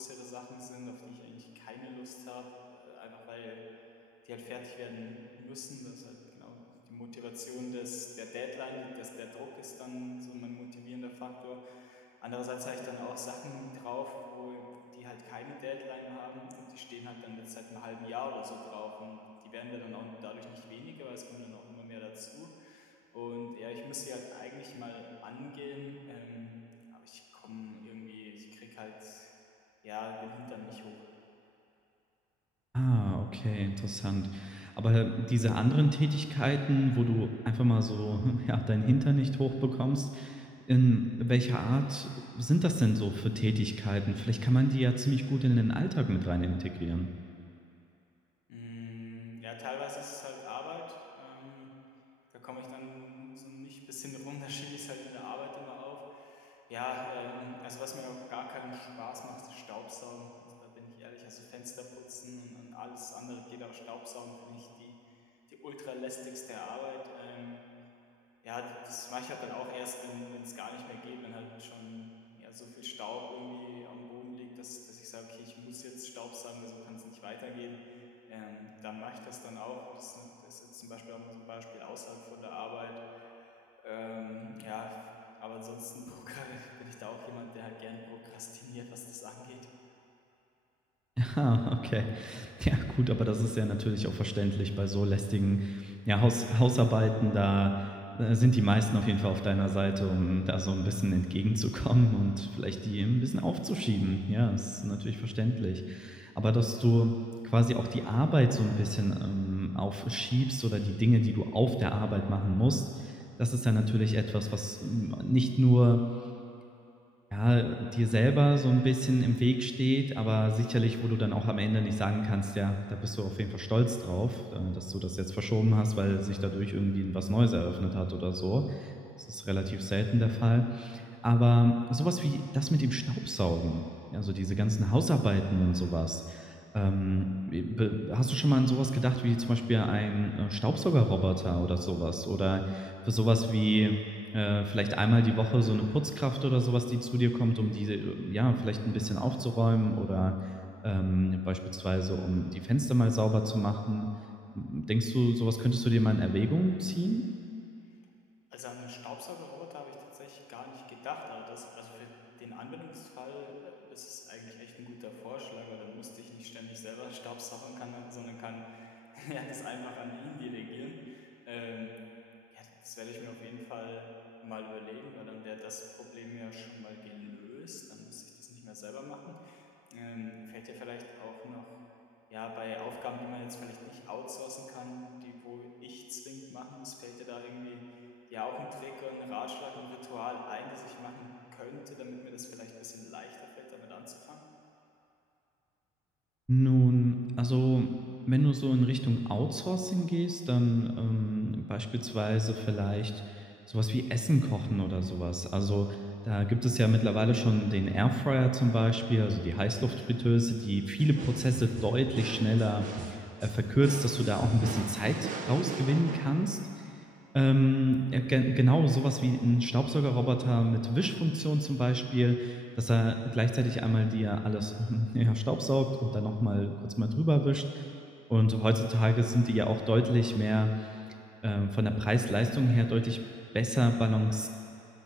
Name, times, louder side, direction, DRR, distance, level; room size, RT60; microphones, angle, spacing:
voice 1, 0.0-3.6 4.2-14.7 14.9-26.5 26.9-29.3 29.8-31.0 48.5-51.7 52.3-60.3 60.6-65.0 65.5-67.6 68.4-72.1 72.4-78.0 78.3-85.1 85.4-89.7 158.5-172.0 172.5-174.1 174.4-181.7 182.3-194.4, left 5 dB, 80° left, 3 dB, 0.9 m, -44 dB
voice 2, 32.7-42.1 42.4-47.1 91.2-107.1 107.4-112.8 113.4-116.0 117.3-128.9 129.2-133.8 134.1-144.0 144.3-150.5 150.8-154.1 154.5-157.3 196.5-197.9 198.3-216.6 217.3-227.8 228.3-230.7 231.4-233.2 233.5-234.5, equal, 5° right, 5 dB, 0.7 m, -28 dB
sound 1, 211.0-216.8, right 5 dB, 40° right, 0.7 m, -39 dB
7.6 x 5.8 x 6.0 m, 2.8 s
hypercardioid pair, 75°, 20 cm